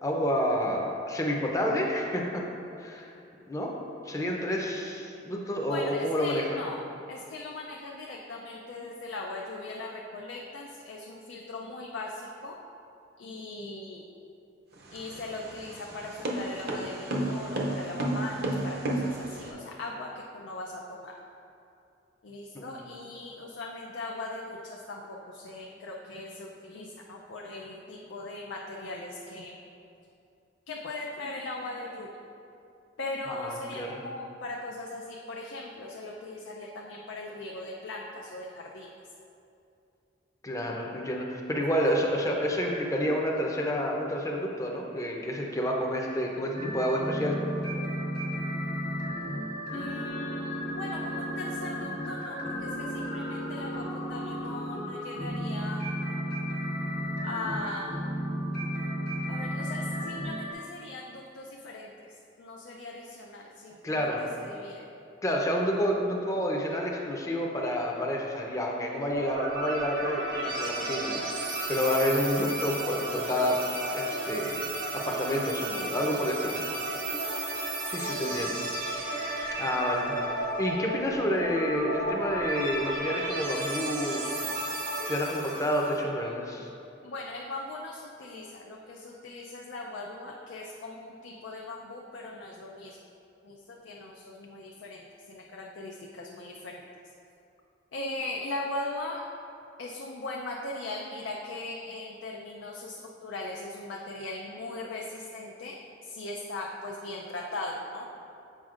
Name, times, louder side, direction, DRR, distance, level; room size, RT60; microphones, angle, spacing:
voice 1, 0.0-2.4 2.8-3.1 3.5-3.7 4.0-6.4 22.5-22.7 33.3-34.0 40.4-47.4 63.8-64.3 65.2-73.6 73.9-74.7 74.9-76.6 77.9-78.6 79.6-84.3 85.1-86.7, equal, 15° left, 0 dB, 0.6 m, -29 dB
voice 2, 5.7-12.6 13.2-14.1 14.9-21.1 22.2-29.6 30.7-32.1 33.0-38.9 41.9-42.1 49.7-55.8 57.2-58.0 59.3-64.9 80.7-80.8 86.2-86.7 87.0-93.0 93.4-96.9 97.9-99.2 99.8-105.8 106.0-108.1, left 2 dB, 80° left, -1 dB, 0.5 m, -39 dB
sound 1, 14.8-19.5, right 1 dB, 55° right, 0.6 m, -32 dB
sound 2, 46.6-60.5, equal, 55° left, 1.2 m, -33 dB
sound 3, 69.1-86.0, right 2 dB, 75° right, 1.1 m, -33 dB
7.6 x 5.1 x 2.4 m, 2.6 s
head